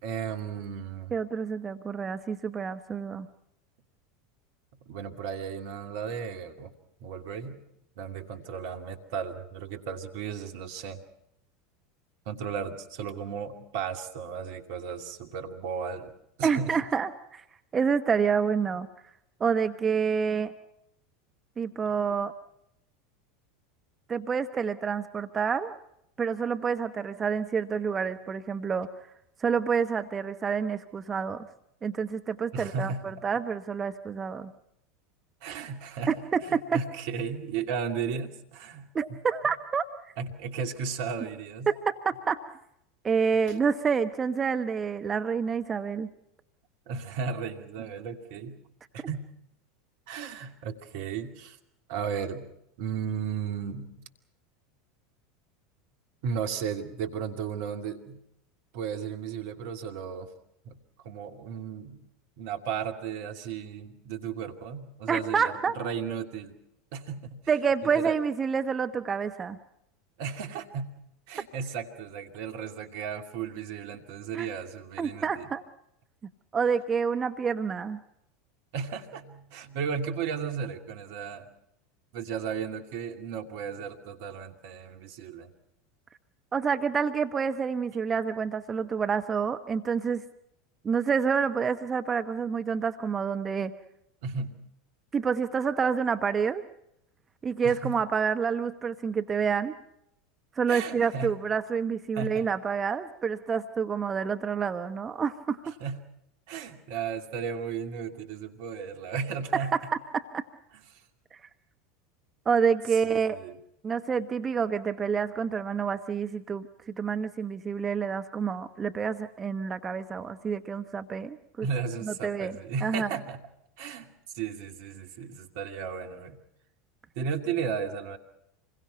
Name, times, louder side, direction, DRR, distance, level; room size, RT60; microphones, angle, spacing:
voice 1, 0.0-1.1 4.8-6.7 7.0-7.6 8.0-11.0 12.3-16.1 16.4-16.8 21.8-21.9 32.5-33.0 35.4-39.2 40.2-41.7 46.9-48.6 48.9-49.3 50.1-51.6 51.9-52.5 52.8-54.0 56.2-58.2 58.7-60.3 60.7-60.8 61.0-62.0 62.4-66.6 66.9-67.4 67.9-68.1 70.2-71.0 71.3-75.5 78.7-81.5 82.1-85.5 94.2-94.6 97.6-98.0 100.7-101.3 102.1-102.5 105.6-106.1 106.5-109.9 110.9-111.0 113.3-113.6 121.6-123.4 123.8-124.1 124.3-126.4 127.1-128.2, right 6 dB, 60° right, 5 dB, 2.5 m, -35 dB
voice 2, 1.1-3.3 16.4-17.4 17.7-18.9 19.4-20.5 21.6-22.3 24.1-25.8 26.2-28.9 29.4-31.5 31.8-34.5 36.1-36.6 38.9-39.9 41.7-42.4 43.0-46.1 65.1-65.7 67.5-69.6 74.3-74.5 75.0-75.6 76.5-78.0 86.5-90.2 90.8-93.7 95.1-96.6 97.4-99.7 100.6-105.7 109.5-109.7 110.1-110.4 111.3-111.4 112.4-113.4 113.8-121.7 122.0-123.1, right 6 dB, 25° right, 9 dB, 1.1 m, -28 dB
27.5 x 22.0 x 5.7 m, 0.78 s
hypercardioid pair, 80°, 0 cm